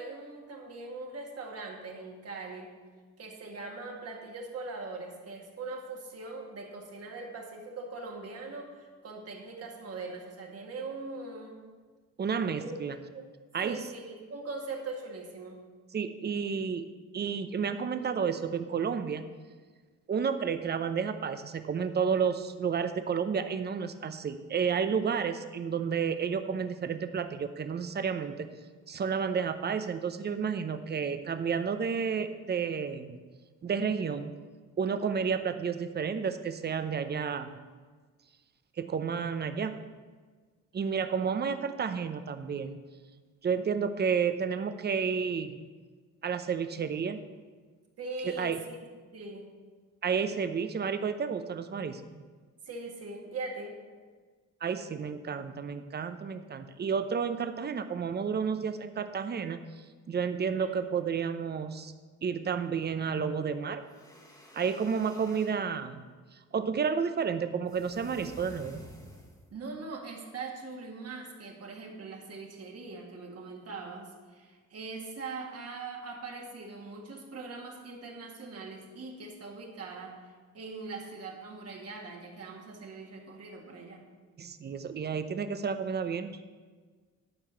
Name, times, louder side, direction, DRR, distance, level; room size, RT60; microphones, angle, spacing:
voice 1, 0.0-2.7 3.2-11.6 12.6-12.8 13.1-13.3 13.6-15.7 48.0-48.8 49.1-49.5 52.7-53.8 60.6-60.7 69.5-84.0, right 3 dB, 55° right, 0 dB, 1.9 m, -41 dB
voice 2, 12.2-13.0 13.5-13.9 15.9-16.9 17.1-19.2 20.1-28.5 28.9-33.2 33.6-34.3 34.8-37.6 38.8-39.8 40.7-42.8 43.4-45.6 46.2-47.2 48.2-48.6 50.0-52.2 54.6-59.6 60.1-61.9 62.2-63.8 64.5-66.0 66.3-68.9 84.4-86.4, right 6 dB, 35° right, 9 dB, 0.7 m, -31 dB
sound 1, 63.8-65.6 67.7-69.6, equal, 10° left, 1.4 m, -51 dB
11.0 x 4.6 x 6.9 m, 1.5 s
cardioid pair, 90°, 30 cm